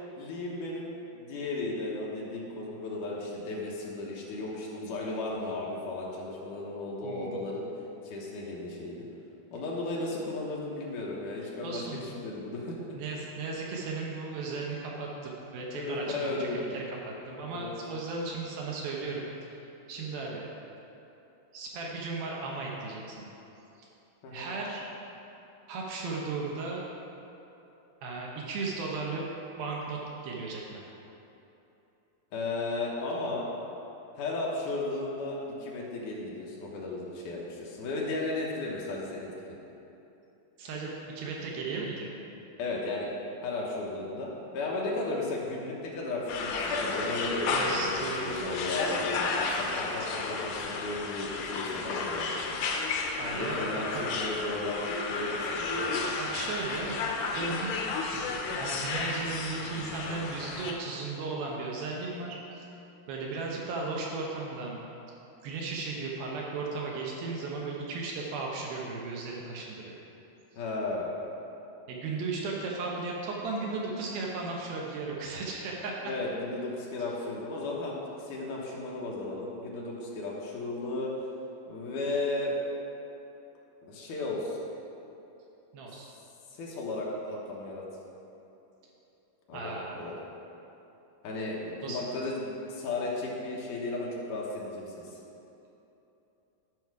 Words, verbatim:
Lime'nin diğeriydi. O dediğim konu var işte devlet sırları işte yok işte uzaylı var mı abi falan çalışmaların olduğu odaların içerisine girdiği şeydi. Ondan dolayı nasıl kullanılır bilmiyorum ya. Hiç ben başka düşünmedim bunu. Ne, ne yazık ki senin bu özelliğini kapattım ve tekrar açıklamak bir kere kapattım. Ama o yüzden şimdi sana söylüyorum. Şimdi abi süper gücüm var ama diyeceksin. Her hapşurduğunda iki yüz dolarlık banknot geliyor cebime. Ee, ama her hapşurduğunda iki metre geri gidiyorsun. O kadar hızlı şey yapmışsın. Ve diğerleri etkilemiyor, sadece seni etkiliyor. Sadece iki metre geriye mi gidiyor? Evet yani her hapşurduğunda. Ve ama ne kadar mesela günlük ne kadar hapşurduğunda? Böyle birazcık daha loş bir ortamdan güneş ışığı gibi parlak bir ortama geçtiğim zaman böyle iki üç defa hapşırıyorum, gözlerimi kaşındırıyor. E, günde üç dört defa biliyorum. Toplam günde dokuz kere falan hapşırabiliyorum kısaca. Evet, günde dokuz kere hapşırıyorum. O zaman senin hapşırmanı baz alalım. Günde dokuz kere hapşırılır ve şey olsun. Ne olsun? Ses olarak patlama yarat. Hani kulakları sağır edecek bir şey değil ama çok rahatsız edici bir ses.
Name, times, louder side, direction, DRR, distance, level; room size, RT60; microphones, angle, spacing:
voice 1, 0.2-7.7 8.0-9.0 9.5-12.8 15.7-16.6 17.5-17.7 24.2-24.5 32.3-33.5 34.2-39.6 42.6-43.1 43.4-49.2 49.5-52.6 53.3-54.8 55.1-56.1 70.6-71.1 76.0-81.1 81.7-82.5 83.8-84.6 86.5-87.8 89.5-90.2 91.2-94.9, left 2 dB, 70° left, -4 dB, 2.1 m, -35 dB
voice 2, 7.0-7.4 11.6-12.1 12.9-20.5 21.5-23.3 23.8-23.9 24.3-24.8 25.7-26.8 28.0-29.2 29.6-30.9 40.6-42.1 47.5-48.5 53.1-54.0 56.2-57.8 58.1-62.7 63.1-64.8 65.4-69.9 71.9-76.0 85.7-86.1 89.5-90.0 91.8-92.0, right 3 dB, 75° right, -2 dB, 2.5 m, -36 dB
sound 1, 46.3-60.7, left 4 dB, 90° left, 1.8 m, -32 dB
11.0 x 5.2 x 4.7 m, 3.0 s
omnidirectional pair, 4.7 m